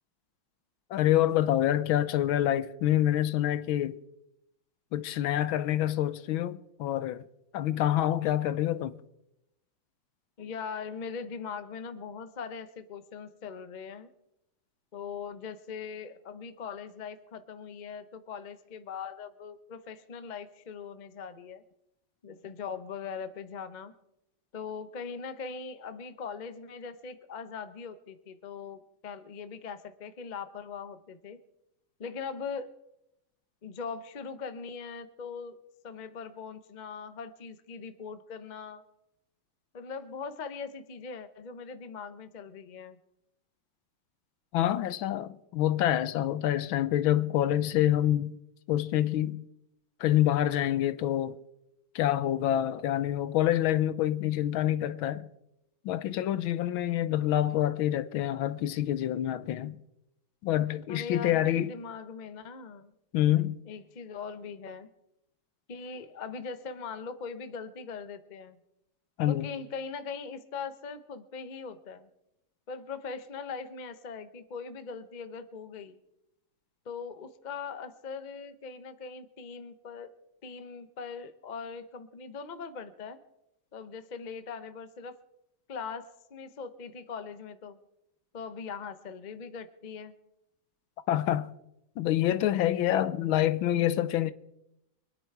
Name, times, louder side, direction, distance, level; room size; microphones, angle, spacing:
voice 1, 0.9-4.0 4.9-7.2 7.5-9.0 44.5-48.4 48.7-49.4 50.0-51.4 51.9-55.3 55.8-59.8 60.4-61.7 63.1-63.6 69.2-69.5 91.1-91.5 92.0-94.3, left 12 dB, 75° left, 1.5 m, -27 dB
voice 2, 10.4-14.1 14.9-21.6 22.2-23.9 24.5-31.4 32.0-32.7 33.6-35.6 35.8-38.8 39.7-43.0 60.9-62.9 63.7-64.9 65.7-68.6 69.3-72.1 72.7-76.0 76.9-80.1 80.4-83.2 83.7-85.2 85.7-87.8 88.3-90.1 92.2-92.4, left 5 dB, 60° left, 0.4 m, -41 dB
24.5 x 10.0 x 4.7 m
omnidirectional pair, 2.3 m